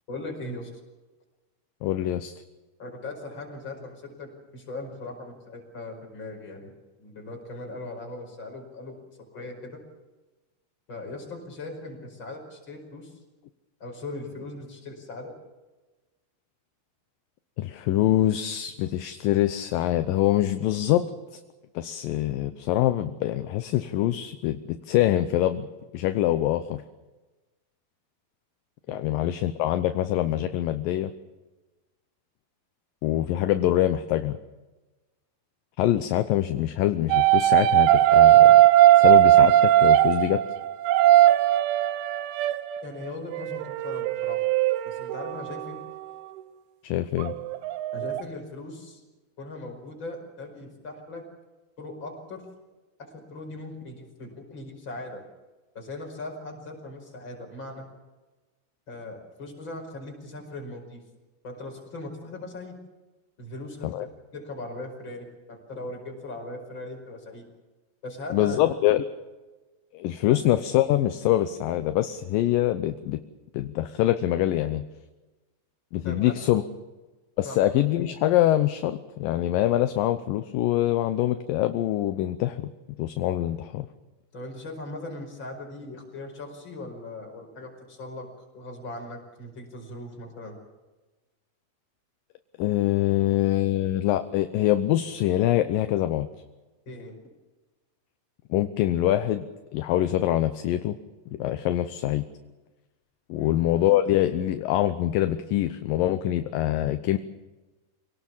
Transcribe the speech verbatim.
بقول لك ايه يا اسطى. قول لي يا اسطى. انا كنت قاعد سرحان من ساعه لما سبتك في سؤال بصراحه من ساعتها في دماغي يعني. اللي الواد كمان قالوا على القهوه بس قالوا قالوا بسخريه كده. فيا اسطى انت شايف ان السعاده بتشتري فلوس؟ او سوري، الفلوس بتشتري السعاده؟ الفلوس بتشتري السعادة، هو مش بالظبط. بس بصراحة ب- يعني بحس الفلوس بت- بتساهم في ده بشكل أو بآخر. يعني معلش، انت لو عندك مثلا مشاكل مادية وفي حاجات ضرورية محتاجها، هل ساعتها مش مش هل مش الفلوس ساعتها هتبقى سبب لسعادتك لو الفلوس دي جت؟ يعني هي وجهه نظر تحترم بصراحه، بس انت عارف انا شايف ايه؟ شايف ايه؟ انا شايف ان الفلوس كونها موجوده ده بيفتح لك طرق اكتر. اخر الطرق دي ممكن يجيب ممكن يجيب سعاده، بس هي نفسها في حد ذاتها مش سعاده. بمعنى آه، الفلوس مثلا هتخليك تسافر المالديف، فانت لو سافرت المالديف هتبقى سعيد. الفلوس تمام. هتخليك تركب عربيه فيراري، فانت لو ركبت العربيه الفيراري بتبقى سعيد. بس هل هل بالظبط. الفلوس نفسها مش سبب السعادة، بس هي بت بت بتدخلك لمجال يعني، طيب بتديك هل سبل. بس فاهم. اكيد دي مش حاجه، مش شرط يعني. ما ياما ناس معاهم فلوس و- وعندهم اكتئاب وبينتحروا، بيوصلوا معاهم للانتحار. طب انت شايف عامه ان السعاده دي اختيار شخصي ولا ولا حاجه بتحصل لك غصب عنك نتيجه الظروف مثلا؟ أه لا، هي بص، هي لها لها كذا بعد. ايه. ممكن الواحد يحاول يسيطر على نفسيته، يبقى يخلي نفسه سعيد. مم. والموضوع ليه ليه اعمق من كده بكتير. الموضوع ممكن يبقى كيمياء.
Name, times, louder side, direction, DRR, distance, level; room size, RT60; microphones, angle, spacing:
voice 1, 0.1-0.7 2.8-6.7 7.0-9.0 9.3-9.8 10.9-13.1 13.8-15.3 28.9-29.0 42.8-44.4 44.8-45.8 47.9-49.0 49.4-51.2 51.8-52.4 53.0-55.2 55.8-57.9 58.9-61.0 61.4-62.8 63.4-67.5 68.0-68.6 70.3-70.4 76.0-76.5 77.4-77.6 84.3-88.3 88.5-90.6 96.9-97.2 103.4-103.5, left 2 dB, 30° left, 1 dB, 5.6 m, -39 dB
voice 2, 1.8-2.4 17.6-21.1 21.8-25.7 25.9-26.8 28.9-31.1 33.0-34.4 35.8-38.6 39.0-40.4 46.8-47.3 63.8-64.1 68.3-69.0 69.9-73.2 73.5-74.8 75.9-76.6 77.4-82.7 83.0-83.9 92.6-96.3 98.5-99.5 99.7-100.9 101.4-102.2 103.3-107.2, left 13 dB, 75° left, 10 dB, 2.4 m, -24 dB
sound 1, 37.1-42.8 43.3-45.7 47.2-48.2, right 14 dB, 85° right, 2.8 m, -18 dB
25.5 x 18.0 x 7.3 m, 1.2 s
omnidirectional pair, 4.3 m